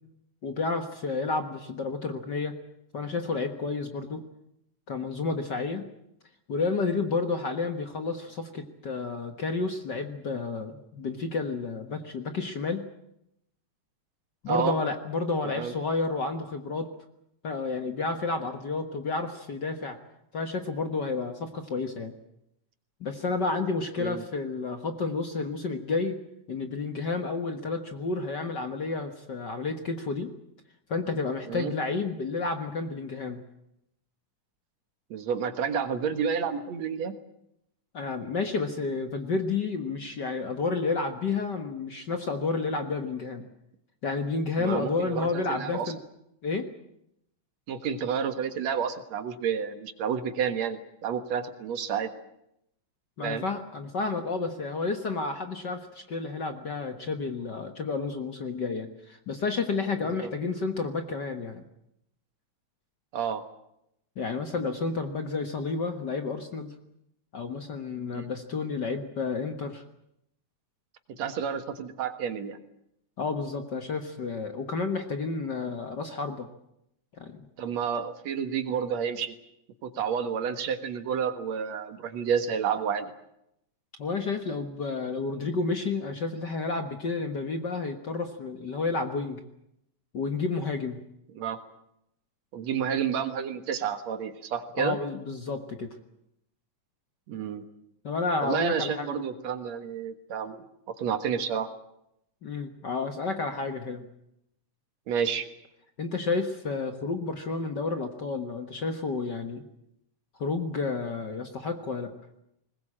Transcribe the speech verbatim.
وبيعرف يلعب في الضربات الركنيه، فانا شايفه لعيب كويس برضو كمنظومه دفاعيه. وريال مدريد برضو حاليا بيخلص في صفقه آه، كاريوس لعيب آه، بنفيكا الباك باك الشمال. برضه هو اه لع- برضه هو لعيب آه، صغير وعنده خبرات، ف- يعني بيعرف يلعب عرضيات وبيعرف يدافع. فانا شايفه برضه هيبقى صفقه كويسه يعني. بس انا بقى عندي مشكله مم. في خط النص الموسم الجاي، ان بلينجهام اول ثلاث شهور هيعمل عمليه في عمليه كتفه دي. فانت هتبقى محتاج مم. لعيب اللي يلعب مكان بلينجهام. بالظبط، ما ترجع فالفيردي بقى يلعب مكان بلينجهام. آه ماشي، بس فالفيردي مش يعني الادوار اللي يلعب بيها مش نفس الادوار اللي يلعب بيها بلينجهام. يعني بلينجهام ما ممكن الادوار اللي يغيروا هو طريقه بيلعب اللعب بيها في اصلا. ال... ايه. ممكن تغيروا طريقه اللعب اصلا، ما تلعبوش ب... مش تلعبوش بكام يعني، تلعبوا بثلاثه في النص عادي. ما انا فاهم. فاهم انا فاهمك اه، بس هو لسه ما حدش يعرف التشكيله اللي هيلعب بيها تشابي ال- تشابي الونسو الموسم الجاي يعني. بس انا شايف ان احنا كمان بالظبط. محتاجين سنتر باك كمان يعني. اه. يعني مثلا لو سنتر باك زي صليبه لعيب ارسنال، او مثلا مم. باستوني لعيب انتر. انت عايز تغير خط الدفاع كامل يعني. اه بالظبط، انا شايف وكمان محتاجين راس حربه يعني. طب ما في رودريجو برضه هيمشي، المفروض تعوضه، ولا انت شايف ان جولر وابراهيم دياز هيلعبوا عادي؟ هو انا شايف لو ب... لو رودريجو مشي، انا شايف ان احنا هنلعب بكده. امبابي بقى هيتطرف اللي هو يلعب وينج، ونجيب مهاجم. اه، وتجيب مهاجم بقى، مهاجم تسعة صريح، صح اه كده؟ بالظبط كده. امم. طب انا هقول والله انا لك على شايف حاجه. برضو الكلام ده يعني، انت اقنعتني بصراحة. امم اسالك على حاجه كده. ماشي. انت شايف آه، خروج برشلونه من دوري الابطال، لو انت شايفه يعني خروج آه، يستحق ولا لا؟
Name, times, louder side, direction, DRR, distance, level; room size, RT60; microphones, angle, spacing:
voice 1, 0.4-2.5 2.9-4.2 4.9-5.8 6.5-12.8 14.4-16.8 17.4-20.0 20.3-22.1 23.0-26.2 26.5-30.3 30.9-33.4 37.9-43.5 44.0-46.0 46.4-46.7 53.2-61.6 64.2-66.7 67.3-69.8 73.2-76.5 77.1-77.4 84.0-89.4 90.1-91.0 94.7-96.0 98.0-99.2 102.4-104.1 106.0-109.6 110.4-112.1, left 4 dB, 45° left, 7 dB, 1.6 m, -31 dB
voice 2, 35.1-37.1 44.6-45.9 47.7-52.1 53.2-53.4 60.2-60.3 63.1-63.4 68.1-68.3 71.2-72.6 77.6-79.4 79.8-83.1 91.4-91.6 92.5-95.0 97.3-97.6 98.4-100.6 101.0-101.7 105.1-105.5, right 7 dB, 65° right, 9 dB, 2.6 m, -30 dB
21.0 x 20.5 x 8.8 m, 0.79 s
omnidirectional pair, 3.3 m